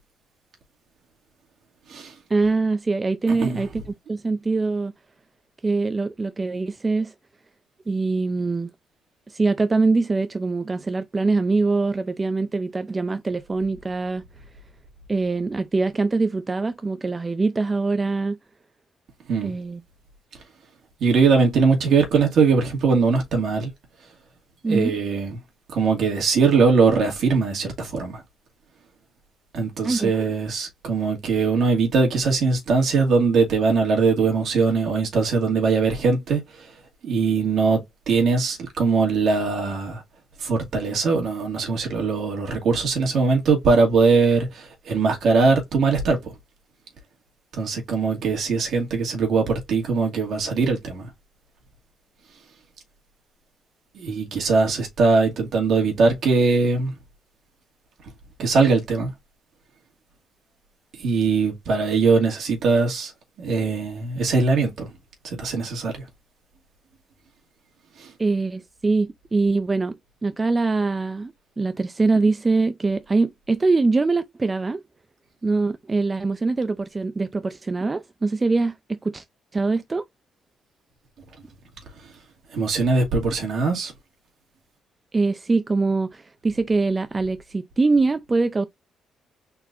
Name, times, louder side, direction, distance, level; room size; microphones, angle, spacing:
voice 1, 2.3-4.9 5.6-7.1 7.9-8.7 9.3-14.2 15.1-18.4 19.4-19.8 24.6-25.0 29.8-30.1 68.2-70.0 70.2-74.8 75.4-79.2 79.5-80.0 85.1-88.7, right 3 dB, 25° right, 0.5 m, -23 dB
voice 2, 3.3-3.6 19.3-19.5 21.0-23.7 24.6-25.4 25.7-28.2 29.5-36.4 37.0-37.8 38.1-40.0 40.4-46.3 47.5-51.1 54.0-56.9 58.4-59.1 61.0-63.1 63.4-64.9 65.2-66.0 68.0-68.1 82.5-83.9, right 4 dB, 65° right, 2.2 m, -21 dB
4.4 x 4.2 x 2.5 m
cardioid pair, 90°, 0 cm